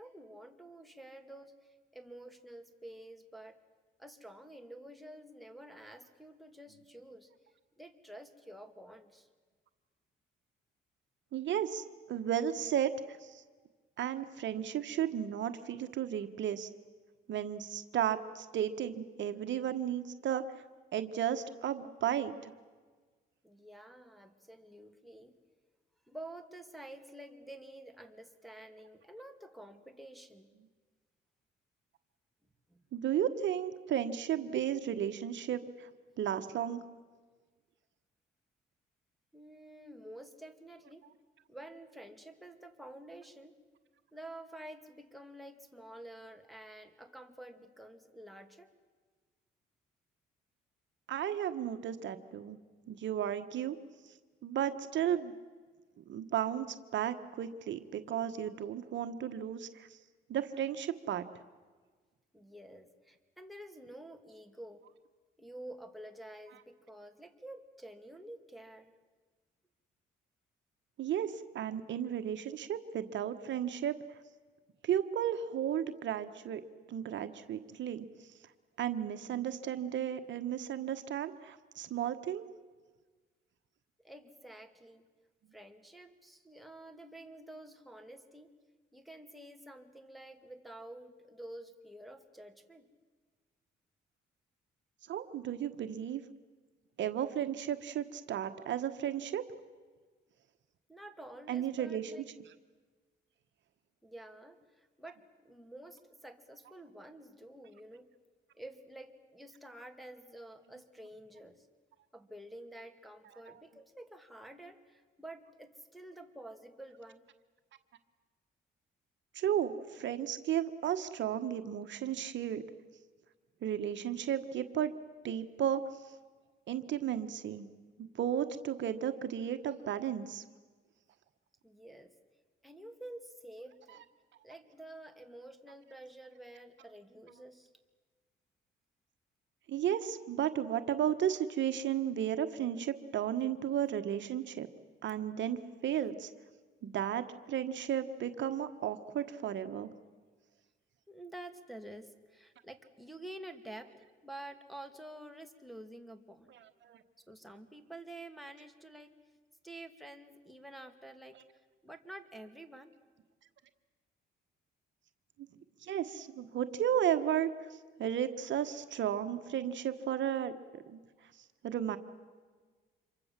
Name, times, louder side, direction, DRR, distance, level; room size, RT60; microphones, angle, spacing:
voice 1, 0.0-3.6 4.0-7.3 7.8-9.3 23.4-25.4 26.1-30.5 32.7-32.8 39.3-41.1 41.5-43.6 44.1-48.7 62.3-64.8 65.4-68.9 84.0-85.1 85.5-88.5 88.9-92.9 100.9-102.3 104.0-108.1 108.5-111.7 112.1-117.3 131.6-132.2 132.6-134.1 134.4-137.7 151.1-153.9 154.2-156.5 157.3-159.1 159.6-162.9, right 1 dB, ahead, 4 dB, 2.5 m, -50 dB
voice 2, 11.3-12.9 13.2-13.4 14.0-16.7 17.3-20.5 20.9-22.5 32.9-35.9 36.2-36.8 51.1-52.6 52.9-53.8 54.4-55.3 56.0-56.7 56.9-59.9 60.3-61.3 71.0-74.0 74.8-76.6 76.9-78.1 78.8-82.4 95.1-96.2 97.0-99.4 101.5-102.1 119.3-122.6 123.6-124.9 125.2-125.8 126.7-127.7 128.0-130.4 139.7-144.7 145.0-146.3 146.8-149.9 156.9-157.0 165.8-171.0 171.6-172.0, right 10 dB, 65° right, 8 dB, 1.3 m, -34 dB
27.0 x 24.0 x 7.4 m, 1.4 s
cardioid pair, 90°, 20 cm